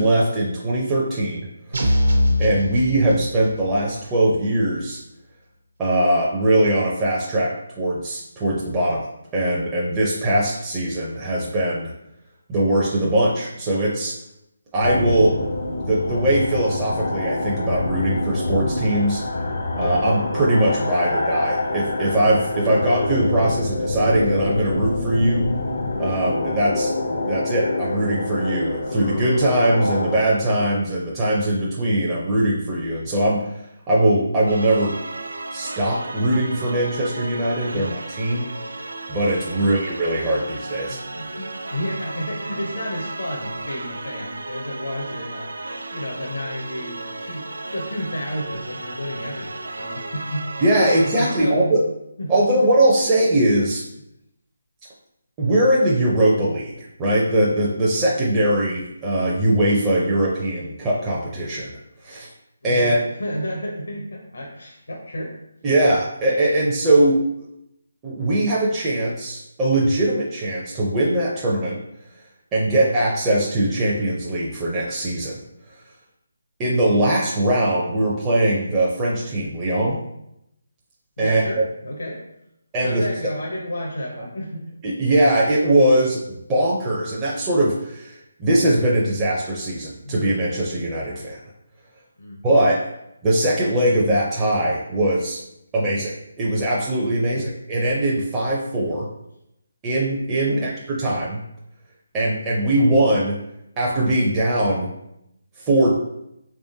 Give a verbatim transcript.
Left in twenty thirteen, and we have spent the last twelve years uh, really on a fast track towards towards the bottom, and and this past season has been the worst of the bunch. So it's I will the, the way philosophically I think about rooting for sports teams, uh, I'm pretty much ride or die. If if I've if I've gone through the process of deciding that I'm going to root for you, um, that's That's it. I'm rooting for you through the good times and the bad times and the times in between. I'm rooting for you, and so I'm. I will. I will never stop rooting for Manchester United. They're my team, but it's really, really hard these days. Yeah, it's not as fun being a fan as it was in, uh, you know, the nineties, the two thousands, when you're winning everything. Yeah, exactly. Although, although what I'll say is, we're in the Europa League. Right, the the, the secondary uh, UEFA European Cup competition, and yeah, and, and so we have a chance, a legitimate chance, to win that tournament and get access to the Champions League for next season. In the last round, we were playing the French team, Lyon, and okay, and okay, the, so I didn't watch that one. Yeah, it was bonkers, and that's sort of, this has been a disastrous season to be a Manchester United fan. But the second leg of that tie was amazing. It was absolutely amazing. It ended five four in in extra time, and and we won after being down four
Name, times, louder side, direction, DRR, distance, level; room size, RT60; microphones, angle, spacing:
voice 1, 0.0-1.4 1.7-2.0 2.4-5.0 5.8-7.5 7.8-9.0 9.3-11.9 12.5-14.1 14.7-15.3 15.8-19.2 19.8-25.5 26.0-33.4 33.9-35.0 35.5-38.5 39.1-41.0 50.6-51.8 52.3-53.8 55.4-61.7 62.0-62.3 62.6-63.0 65.6-67.2 68.0-71.8 72.5-75.3 76.6-80.0 81.2-81.6 82.7-83.0 84.8-86.2 86.5-91.4 92.4-92.8 93.2-95.4 95.7-99.1 99.8-101.4 102.1-103.4 103.8-104.9 105.7-105.9, right 1 dB, 15° right, -6 dB, 0.5 m, -21 dB
sound 1, 1.7-3.6, left 1 dB, 70° right, 0.8 m, -21 dB
sound 2, 14.8-30.2, left 2 dB, 45° left, 0.4 m, -26 dB
sound 3, 34.5-51.4, right 2 dB, 85° right, 0.4 m, -34 dB
voice 2, 40.9-45.5 45.9-47.4 47.7-50.5 50.9-51.7 52.2-52.6 62.6-65.3 81.2-82.2 82.8-84.7 90.0-90.2 92.2-92.4 97.3-97.4 100.5-100.6, equal, 85° left, -2 dB, 0.8 m, -31 dB
3.5 x 3.3 x 2.7 m, 0.83 s
hypercardioid pair, 170°, 0 cm